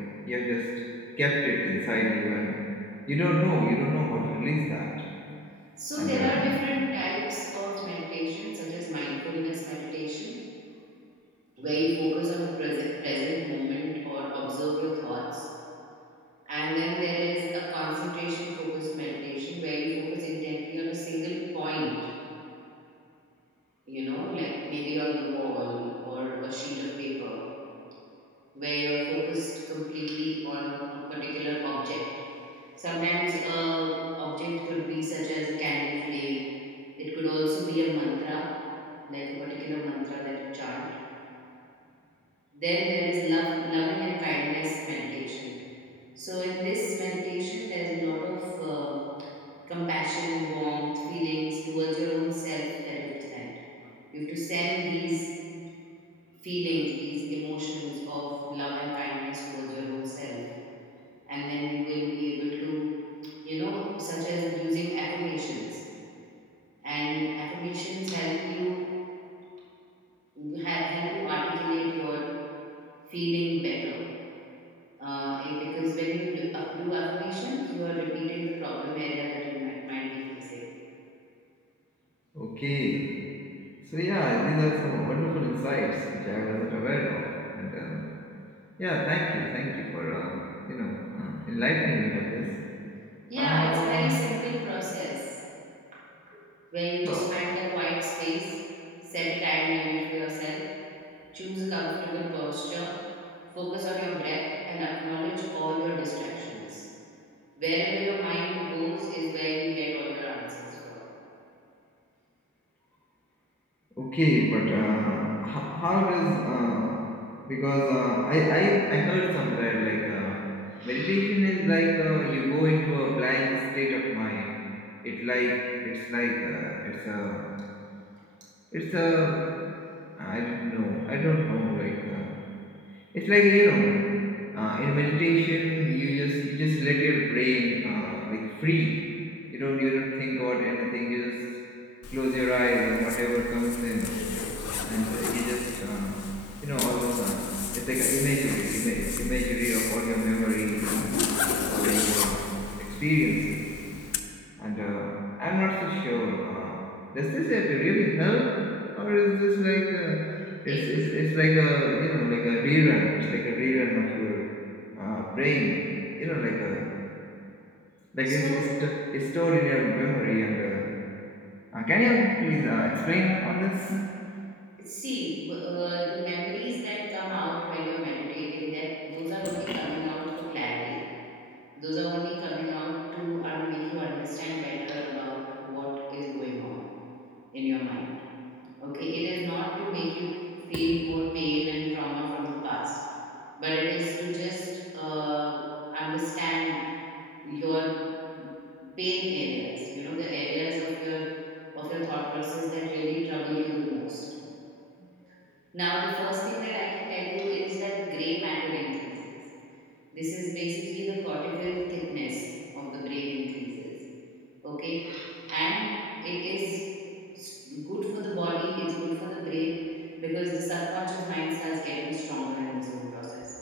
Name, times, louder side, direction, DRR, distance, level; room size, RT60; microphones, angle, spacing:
voice 1, 0.2-0.7 1.2-2.6 3.1-4.9 6.0-6.5 82.3-83.1 83.9-87.3 87.6-88.1 88.8-92.5 93.4-94.1 96.3-96.4 97.0-97.3 99.0-99.1 114.0-117.0 117.5-120.4 120.8-124.5 125.0-127.4 128.7-129.4 130.2-132.4 133.1-134.0 134.5-139.0 139.5-141.4 142.1-144.2 144.8-146.2 146.6-147.5 147.7-151.1 151.7-152.5 153.0-153.7 154.6-156.8 157.1-158.5 158.9-160.2 160.6-164.5 165.0-165.8 166.2-166.9 168.1-170.9 171.7-174.1 179.7-179.8 204.4-204.5, equal, 10° left, -5 dB, 0.7 m, -26 dB
voice 2, 5.8-10.4 11.6-15.5 16.5-22.0 23.9-27.5 28.5-32.1 32.8-36.5 37.0-38.5 39.0-40.9 42.5-45.6 46.2-49.0 49.7-53.5 54.1-55.2 56.4-60.5 61.3-62.9 63.4-65.7 66.8-68.8 70.4-72.3 73.1-74.0 75.0-80.6 93.3-95.2 96.7-98.5 99.1-100.6 101.3-103.0 103.6-106.9 107.6-111.1 120.8-121.2 160.7-160.9 168.3-168.6 174.8-181.0 181.8-186.8 187.5-188.1 188.8-190.4 190.7-193.0 193.6-194.7 194.9-195.6 195.9-196.8 197.4-198.0 198.4-201.3 201.7-204.3 205.7-209.3 210.1-212.4 212.7-213.9 214.6-216.8 217.3-223.4, equal, 35° right, -8 dB, 1.8 m, -31 dB
Zipper (clothing), 142.0-154.2, left 7 dB, 85° left, 0.5 m, -32 dB
11.0 x 3.8 x 5.6 m, 2.7 s
head